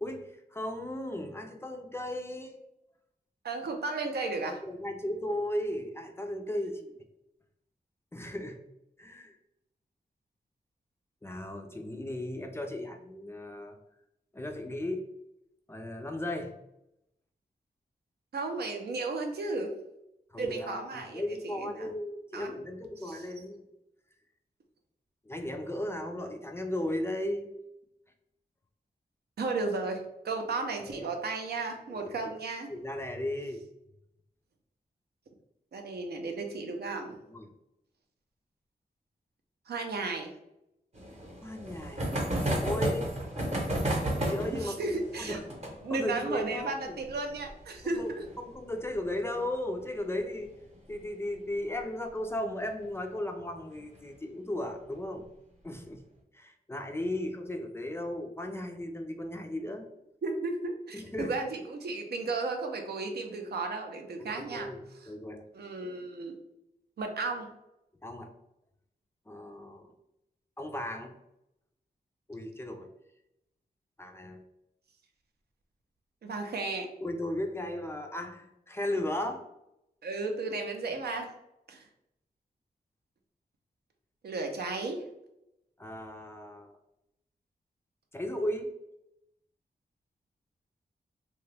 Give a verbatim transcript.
Ui, không, ai thì toát lên cây. À, không toát lên cây được à? Hai chữ thôi, ai toát lên cây chị. Nào, chị nghĩ đi, em cho chị hẳn uh, em cho chị nghĩ uh, năm giây. Không, phải nhiều hơn chứ. Từ mình có lại thì chị nâng cấp trò lên. Nhanh thì em gỡ nào, hôm nọ chị thắng em rồi đây. Thôi được rồi, câu top này chị bỏ tay nha, một không nha. Ra đè đi. Ra đi này, đến đây chị đúng không? Ừ. Hoa nhài. Hoa nhài. Ôi. Nhưng mà đừng nói mở đề văn là tịt luôn nha. Không, không, không được chơi kiểu đấy đâu. Chơi kiểu đấy thì thì, thì, thì, thì em ra câu sau mà em nói câu lằng ngoằng thì, thì chị cũng thua à, đúng không? Lại đi, không chơi kiểu đấy đâu. Hoa nhài thì làm gì còn nhài gì nữa. Thực ra chị cũng chỉ tình cờ thôi, không phải cố ý tìm từ khó đâu, để từ khác nha. Uhm, mật ong. Ong à? Ờ, ong vàng. Ui chết rồi. Vàng này. Vàng khè. Ui tôi biết ngay mà. À, khe lửa. Ừ, từ này vẫn dễ mà. Lửa cháy. À, cháy rụi.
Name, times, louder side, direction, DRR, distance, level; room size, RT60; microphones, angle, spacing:
voice 1, 0.0-2.6 4.6-6.9 8.1-8.6 9.0-9.4 11.2-13.8 14.3-15.1 15.7-16.5 20.3-23.6 25.3-27.6 30.8-31.1 31.9-32.3 32.7-33.6 37.3-37.5 41.4-42.1 42.6-43.1 44.3-45.4 45.7-47.0 47.8-48.1 48.4-50.5 50.9-55.3 55.6-56.0 56.3-59.9 60.9-61.3 64.2-64.8 65.1-65.4 68.0-68.3 69.3-69.9 70.6-71.1 72.3-72.9 74.0-74.4 77.0-79.4 85.8-86.8 88.1-88.7, left 1 dB, 15° left, 4 dB, 0.3 m, -36 dB
voice 2, 3.4-4.6 18.3-19.7 20.4-21.9 22.3-22.5 23.0-23.2 29.4-32.7 35.7-37.2 39.7-40.3 44.6-45.4 45.8-48.2 60.2-64.7 65.0-65.1 65.5-66.3 67.0-67.5 76.2-76.9 80.0-81.3 81.7-81.9 84.2-85.0, right 3 dB, 80° right, 4 dB, 0.5 m, -34 dB
sound 1, 40.9-50.2 50.4-50.5 50.7-50.8 51.1-51.2 52.6-52.9 53.6-54.0, right 1 dB, 40° right, 0.8 m, -33 dB
2.9 x 2.2 x 3.2 m, 0.85 s
wide cardioid pair, 125°, 16 cm